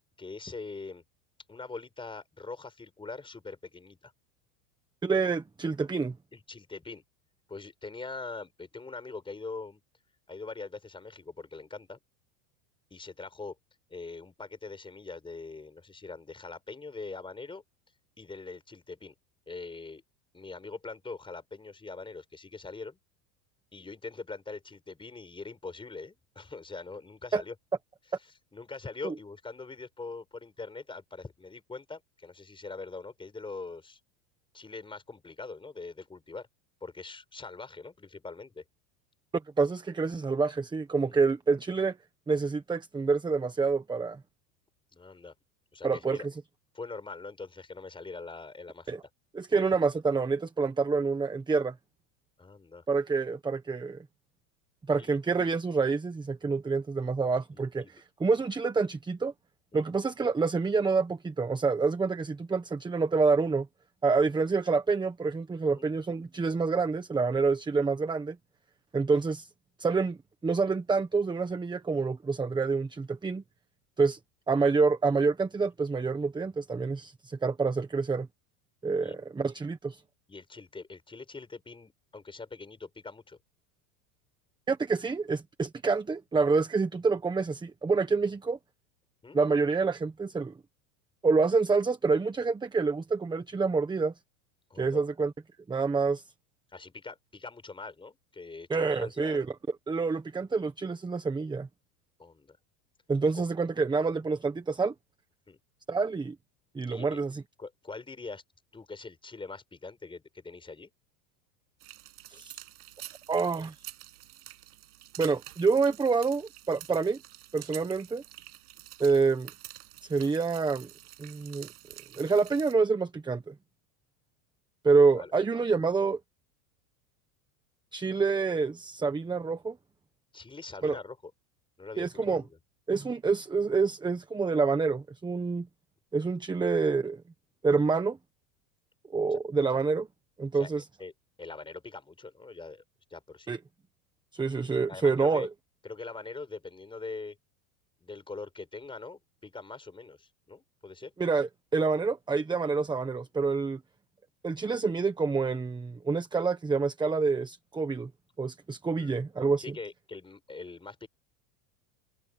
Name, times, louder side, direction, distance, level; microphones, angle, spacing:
voice 1, 0.2-1.0 1.5-4.1 6.3-7.0 7.5-9.8 10.3-12.0 12.9-13.6 13.9-17.6 18.2-19.1 19.5-20.0 20.3-23.0 23.7-27.5 28.5-34.0 34.5-36.5 36.8-38.6 41.1-41.2 44.9-45.3 45.7-46.3 46.7-49.0 49.5-49.6 52.4-52.8 55.0-55.1 57.5-57.9 59.7-59.9 65.7-65.8 79.0-79.2 80.3-83.4 89.2-89.4 94.7-95.0 96.7-99.5 102.2-102.6 103.3-103.5 105.5-105.6 106.9-107.2 107.6-108.4 108.7-110.9 117.8-117.9 125.1-125.3 130.3-131.2 131.8-132.6 136.6-136.7 139.3-139.4 140.5-141.1 141.4-142.8 143.1-143.6 144.9-145.5 145.8-147.4 148.0-151.1 159.0-159.2 159.6-161.1, left 3 dB, 10° left, 5.7 m, -43 dB
voice 2, 5.0-6.1 27.3-27.4 29.0-29.1 39.6-42.0 42.3-44.2 45.8-46.3 48.9-49.0 49.3-51.7 52.9-54.0 54.9-59.3 59.7-63.7 64.0-68.4 68.9-69.5 69.8-70.2 70.4-73.4 74.0-74.2 74.5-78.3 78.8-80.0 84.7-88.6 89.3-90.5 91.2-94.1 94.8-95.3 95.7-96.2 98.7-99.5 99.9-101.7 103.1-104.9 105.9-106.3 106.7-107.4 112.3-112.6 113.3-113.7 115.2-117.2 117.5-118.2 119.0-119.5 120.1-120.9 121.2-121.7 122.2-123.5 124.8-126.2 127.9-129.8 130.8-131.0 132.0-132.4 132.9-135.7 136.1-137.2 137.6-138.2 139.1-140.1 140.4-140.8 143.5-143.6 144.3-145.5 151.2-153.8 154.4-158.1 158.4-159.7, right 4 dB, 10° right, 1.4 m, -27 dB
sound 1, 111.8-122.7, right 14 dB, 90° right, 7.6 m, -48 dB
supercardioid pair, 135°, 44 cm